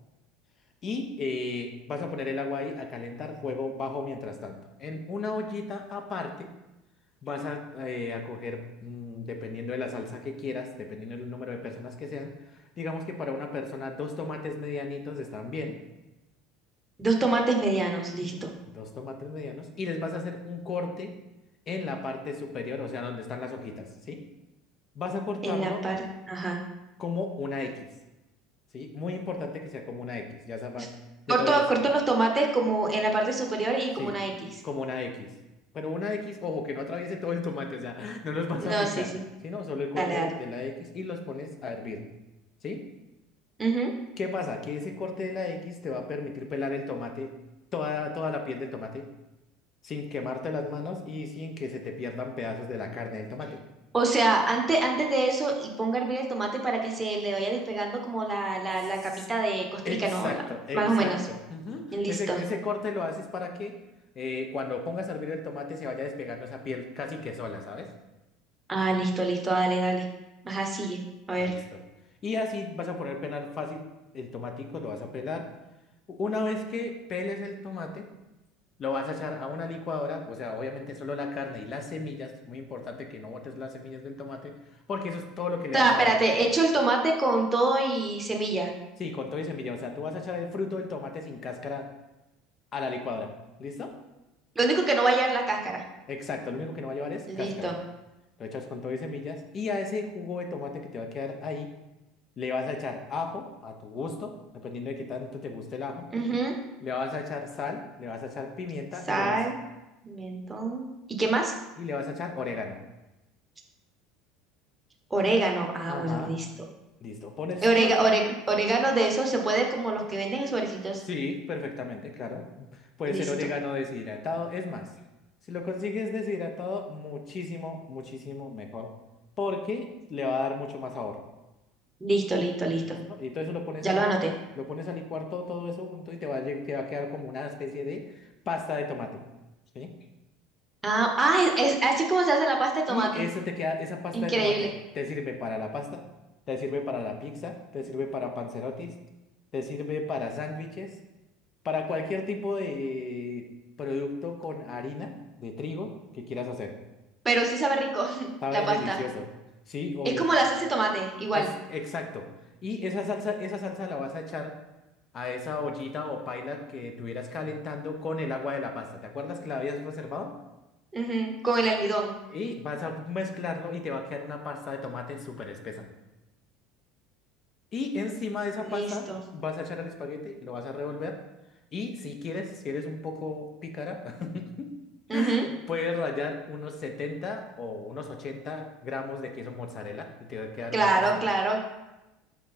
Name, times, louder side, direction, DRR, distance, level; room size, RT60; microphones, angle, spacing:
voice 1, 0.8-6.5 7.2-12.3 12.8-15.7 18.2-21.1 21.7-24.2 24.9-25.8 27.0-27.9 28.7-30.9 31.3-31.6 34.0-34.1 34.6-35.3 35.7-39.1 39.4-42.0 42.6-42.8 44.2-47.3 47.7-49.0 49.8-53.6 59.1-59.3 59.8-63.7 64.1-67.9 71.4-71.6 72.2-73.8 74.1-75.5 76.1-78.1 78.8-84.5 84.9-86.2 89.0-91.9 92.7-93.3 93.6-93.9 96.1-97.7 98.4-101.7 102.4-106.0 106.8-109.4 111.8-112.8 115.9-116.3 117.0-118.0 121.0-124.9 125.5-128.9 129.4-131.2 132.8-134.0 134.6-139.2 139.7-139.9 142.9-146.0 146.5-148.9 149.5-151.0 151.6-153.4 153.8-155.1 155.4-155.9 156.1-156.7 158.4-159.3 159.7-160.3 161.3-162.3 162.6-164.5 165.1-170.3 172.3-175.9 177.7-179.1 179.3-181.2 181.7-184.7 185.1-191.2, left 4 dB, 35° left, 5 dB, 0.9 m, -34 dB
voice 2, 17.0-18.5 25.4-26.6 30.8-30.9 31.3-34.5 38.6-39.2 40.0-40.3 43.6-43.9 53.9-60.4 60.7-61.2 61.9-62.4 68.7-70.0 70.4-71.0 71.3-71.6 85.7-88.7 94.5-95.8 97.3-97.7 106.1-106.5 109.1-109.5 110.0-110.8 111.1-111.5 115.1-116.5 117.6-121.0 123.1-123.2 132.0-133.0 133.8-134.3 140.8-143.2 144.1-144.7 157.2-159.0 160.0-161.5 170.9-172.1 178.6-179.2 185.1-185.4 190.7-191.6, right 2 dB, 15° right, 1 dB, 1.1 m, -26 dB
5.8 x 4.6 x 4.3 m, 0.98 s
supercardioid pair, 125°, 0 cm